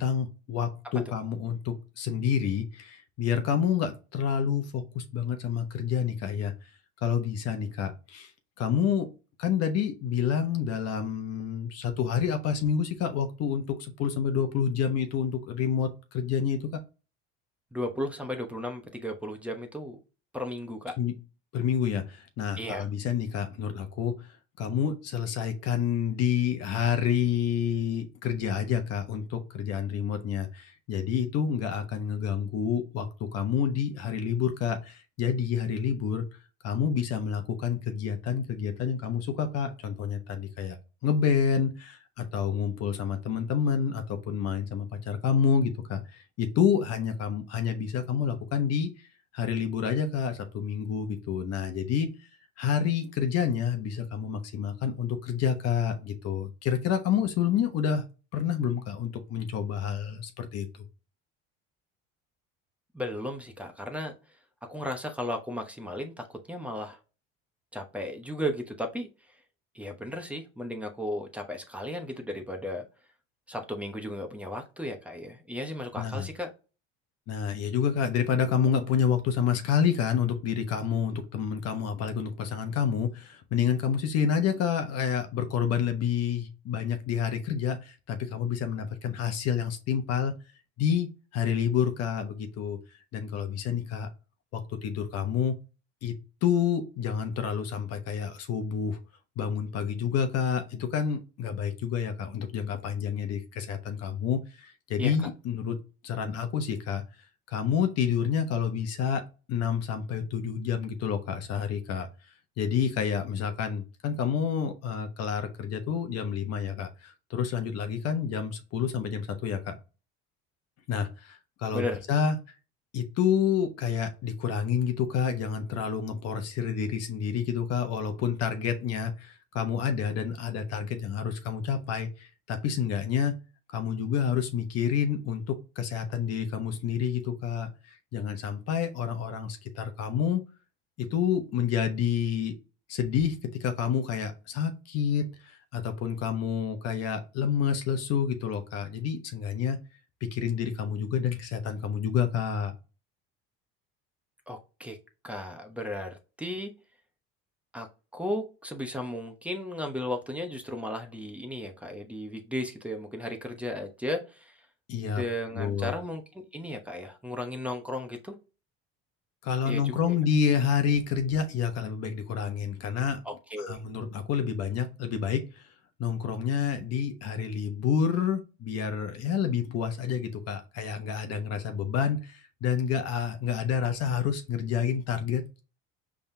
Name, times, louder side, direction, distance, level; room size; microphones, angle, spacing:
voice 1, 0.0-6.5 7.0-8.3 8.6-9.1 9.4-16.8 21.0-21.1 21.5-24.2 24.6-36.2 36.6-40.8 41.0-48.9 49.3-52.1 52.6-58.0 58.3-60.7 76.0-76.3 77.3-90.3 90.8-92.8 93.1-94.1 94.5-95.6 96.0-96.1 96.4-99.0 99.4-105.8 106.0-107.0 107.5-109.2 109.5-112.1 112.6-119.8 120.9-122.4 122.9-133.4 133.7-140.4 141.0-142.6 142.9-149.8 150.3-152.8 164.9-165.2 165.5-165.9 169.4-173.2 173.6-175.6 176.0-185.6, left 7 dB, 60° left, 1.1 m, -28 dB
voice 2, 17.7-20.0 20.3-21.0 22.6-22.9 62.9-64.1 64.6-67.0 67.7-69.1 69.7-72.8 73.5-76.5 105.0-105.1 121.7-122.0 154.5-155.0 155.2-156.7 157.7-157.9 158.1-164.6 165.2-168.4 169.6-170.2 173.2-173.8, left 1 dB, 5° right, 1.0 m, -35 dB
5.4 x 3.6 x 2.7 m
supercardioid pair, 105°, 29 cm